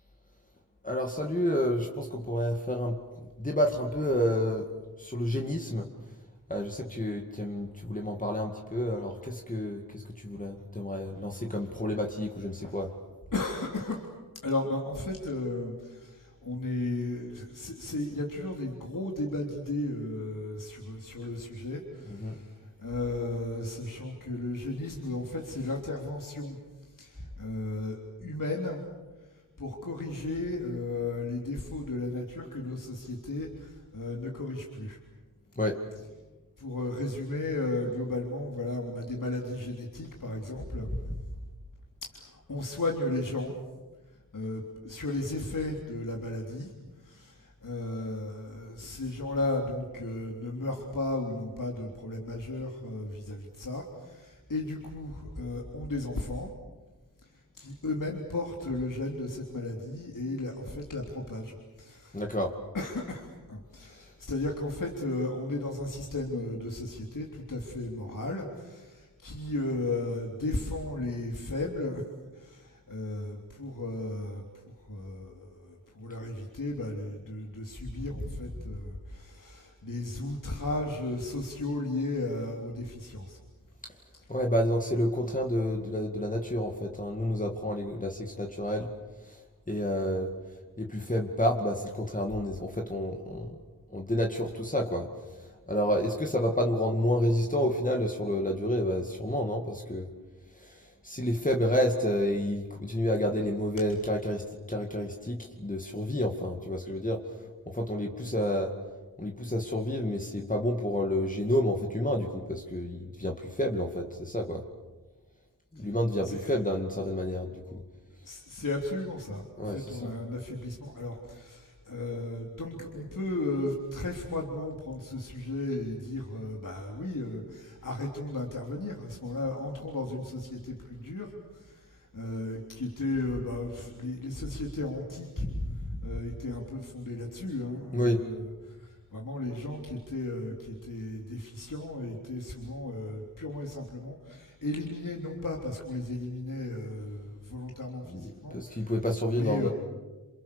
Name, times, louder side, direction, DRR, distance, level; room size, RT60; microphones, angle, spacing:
voice 1, 0.8-4.7 5.0-5.9 6.5-12.9 22.1-22.4 35.6-35.8 41.1-41.2 62.1-62.5 84.3-88.9 89.3-89.4 89.7-90.3 90.8-93.6 93.9-95.1 95.4-100.1 100.6-107.2 107.7-108.7 109.2-114.6 115.7-117.8 119.6-120.1 135.4-136.0 137.9-138.2 148.1-149.7, equal, 20° left, 2 dB, 2.3 m, -30 dB
voice 2, 13.3-14.0 14.4-26.6 27.0-28.8 29.6-35.0 36.6-40.9 42.1-43.5 44.3-46.7 47.0-56.5 57.5-62.2 62.7-72.0 72.3-74.4 74.9-83.4 115.8-115.9 116.2-116.5 118.2-135.5 136.0-148.9 149.3-149.7, left 2 dB, 60° left, 0 dB, 3.5 m, -35 dB
28.5 x 27.5 x 7.0 m, 1.2 s
wide cardioid pair, 85°, 37 cm